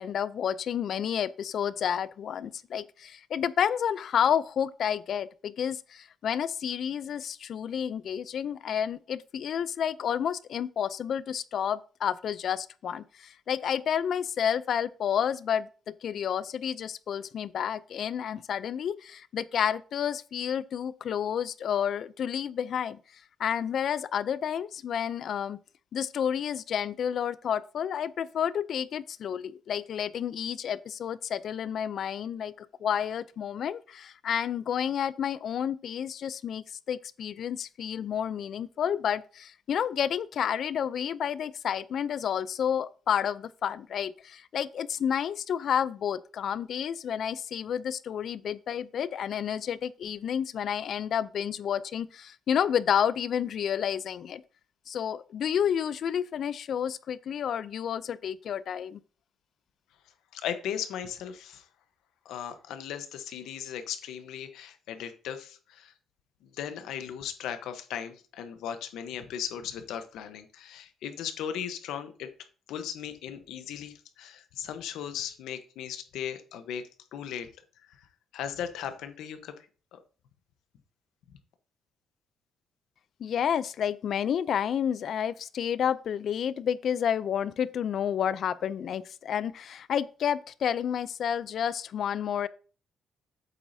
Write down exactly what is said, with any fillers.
end up watching many episodes at once. Like, it depends on how hooked I get, because when a series is truly engaging, and it feels like almost impossible to stop after just one. Like, I tell myself I'll pause, but the curiosity just pulls me back in, and suddenly the characters feel too closed or to leave behind. And whereas other times, when um, the story is gentle or thoughtful, I prefer to take it slowly, like letting each episode settle in my mind like a quiet moment, and going at my own pace just makes the experience feel more meaningful. But you know, getting carried away by the excitement is also part of the fun, right? Like, it's nice to have both calm days when I savor the story bit by bit, and energetic evenings when I end up binge watching, you know, without even realizing it. So, do you usually finish shows quickly, or you also take your time? I pace myself uh, unless the series is extremely addictive. Then I lose track of time and watch many episodes without planning. If the story is strong, it pulls me in easily. Some shows make me stay awake too late. Has that happened to you, Kabir? Uh, Yes, like many times I've stayed up late because I wanted to know what happened next, and I kept telling myself just one more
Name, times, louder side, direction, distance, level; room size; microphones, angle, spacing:
voice 1, 0.0-23.0 23.4-25.6 25.9-54.4 54.9-59.0 83.2-92.5, left 8 dB, 65° left, 0.5 m, -30 dB
voice 2, 60.3-61.7 62.2-65.9 66.4-72.3 72.7-76.8 77.1-77.5 77.9-78.1 78.3-79.7 79.9-80.0, left 9 dB, 85° left, 1.0 m, -37 dB
8.2 x 7.3 x 2.7 m
cardioid pair, 90°, 0 cm